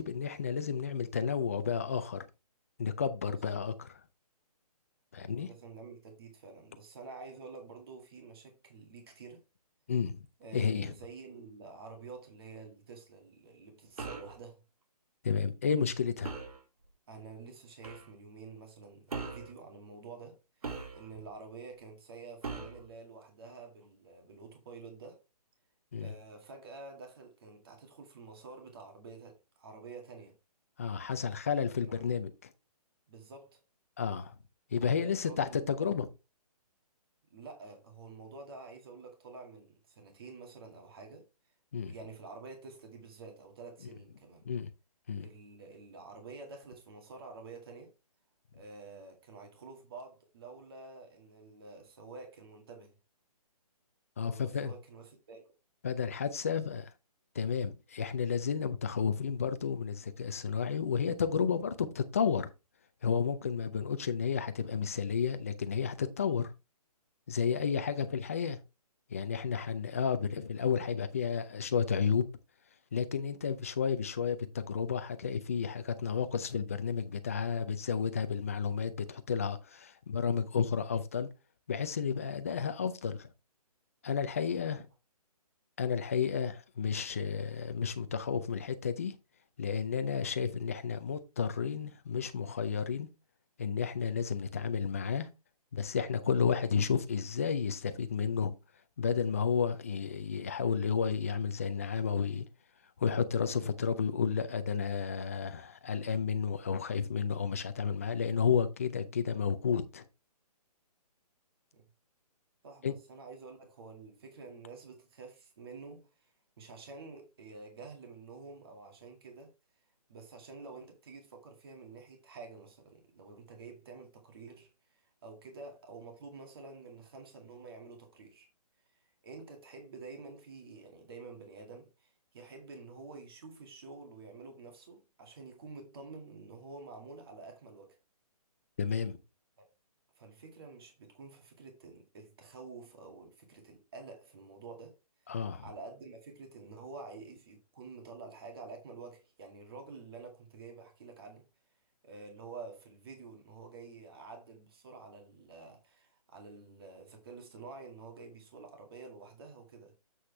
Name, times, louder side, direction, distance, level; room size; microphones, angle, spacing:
voice 1, 0.0-2.2 2.8-4.0 5.1-5.5 9.9-10.3 10.5-10.9 15.2-16.4 25.9-26.1 30.8-32.3 34.0-34.3 34.7-36.1 41.7-41.9 44.4-44.7 45.1-45.3 54.2-54.7 55.8-56.9 57.3-62.5 63.0-66.5 67.3-68.6 69.1-72.2 72.9-81.3 81.7-83.3 84.0-84.9 85.8-89.2 89.6-93.1 93.6-95.3 95.7-98.5 99.0-102.4 103.0-110.0 112.8-112.9 138.8-139.2 145.3-145.6, left 6 dB, 20° left, 0.5 m, -32 dB
voice 2, 5.1-9.4 10.4-14.6 17.1-25.2 26.0-30.4 31.5-32.1 33.1-33.6 34.8-35.9 37.3-41.2 41.9-44.4 45.2-47.9 48.5-52.9 54.2-55.4 58.4-58.6 84.8-84.9 111.7-111.8 112.6-116.3 116.6-119.5 120.1-128.5 129.2-138.0 139.6-139.7 140.2-144.9 145.2-151.4 152.0-159.9, right 4 dB, 35° right, 2.1 m, -49 dB
sound 1, 14.0-14.4 16.2-16.6 17.8-18.1 19.1-19.5 20.6-21.3 22.4-22.9, right 4 dB, 65° right, 2.2 m, -40 dB
7.9 x 6.2 x 3.3 m
hypercardioid pair, 170°, 20 cm